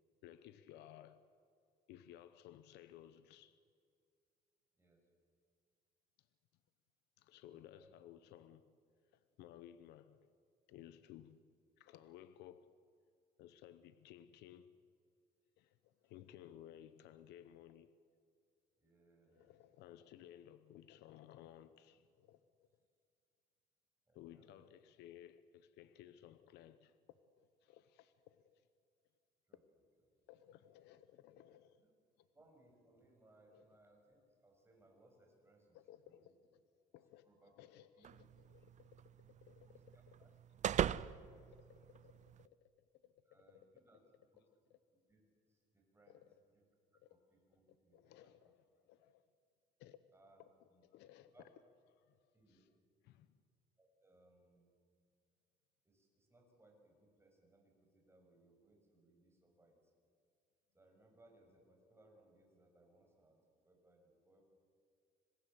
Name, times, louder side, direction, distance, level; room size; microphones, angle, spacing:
voice 1, 0.2-1.2 1.9-3.6 7.2-8.7 9.1-10.3 10.7-11.4 11.8-12.7 13.4-14.7 15.6-17.9 19.3-22.4 24.1-27.0 27.4-28.6 30.3-31.8 32.2-32.3 33.5-33.8 35.7-36.3 36.9-38.9 39.3-39.7 40.1-40.2 41.3-42.1 42.4-42.5 43.0-43.1 43.5-43.7 44.7-44.8 46.1-46.3 47.0-47.2 47.9-48.6 48.8-49.2 49.8-50.0 50.4-51.6 52.1-52.2 52.5-52.7 53.0-53.4, left 11 dB, 85° left, 0.9 m, -59 dB
voice 2, 7.4-7.9 18.8-19.5 24.1-24.6 29.5-29.6 31.8-31.9 32.3-36.3 37.2-37.5 38.0-38.2 39.7-40.3 40.9-41.4 43.3-44.0 45.1-45.2 45.5-46.2 46.5-46.6 47.1-48.1 50.1-50.4 50.7-50.8 51.3-51.5 52.3-52.7 53.8-54.7 55.8-59.7 60.7-64.4, right 2 dB, 15° right, 6.9 m, -69 dB
Door Slam, 38.0-42.5, right 10 dB, 45° right, 0.6 m, -41 dB
26.5 x 19.0 x 8.0 m
cardioid pair, 110°, 17 cm